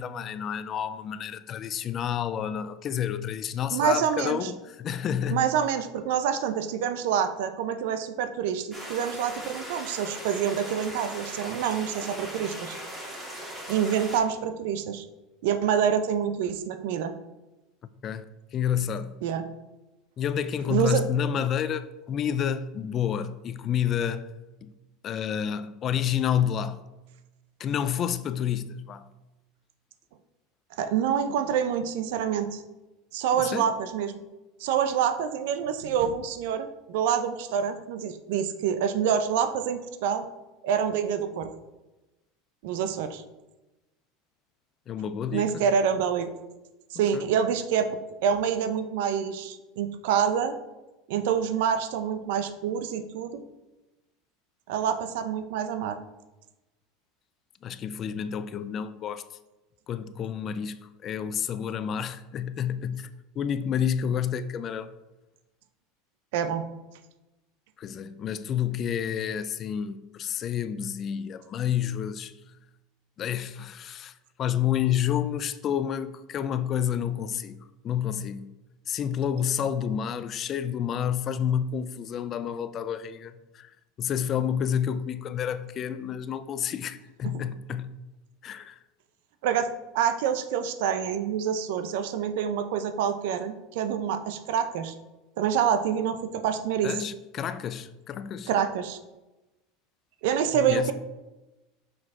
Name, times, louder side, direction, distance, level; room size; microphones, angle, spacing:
voice 1, 0.0-5.5 18.0-19.1 20.2-24.3 24.6-24.7 25.0-26.8 27.6-29.1 33.4-33.7 44.9-45.7 47.1-47.3 57.6-59.2 59.9-63.1 63.4-64.9 67.8-72.3 73.2-78.5 78.9-83.7 84.0-88.0 88.4-88.8 96.8-98.5 100.5-100.9, left 8 dB, 30° left, 0.3 m, -29 dB
voice 2, 3.7-4.5 5.3-12.8 13.7-15.0 15.4-17.1 19.2-19.4 20.7-21.0 30.8-32.6 33.1-34.2 34.6-40.2 40.6-41.5 42.6-43.2 45.3-46.3 46.9-47.9 48.2-50.5 51.1-53.4 54.7-56.0 66.3-66.6 89.4-89.7 89.9-94.9 95.4-97.0 98.5-99.0 100.2-100.9, right 8 dB, 70° right, 0.6 m, -27 dB
sound 1, 8.7-14.2, equal, 15° right, 1.8 m, -39 dB
6.2 x 4.9 x 3.6 m
supercardioid pair, 145°, 0 cm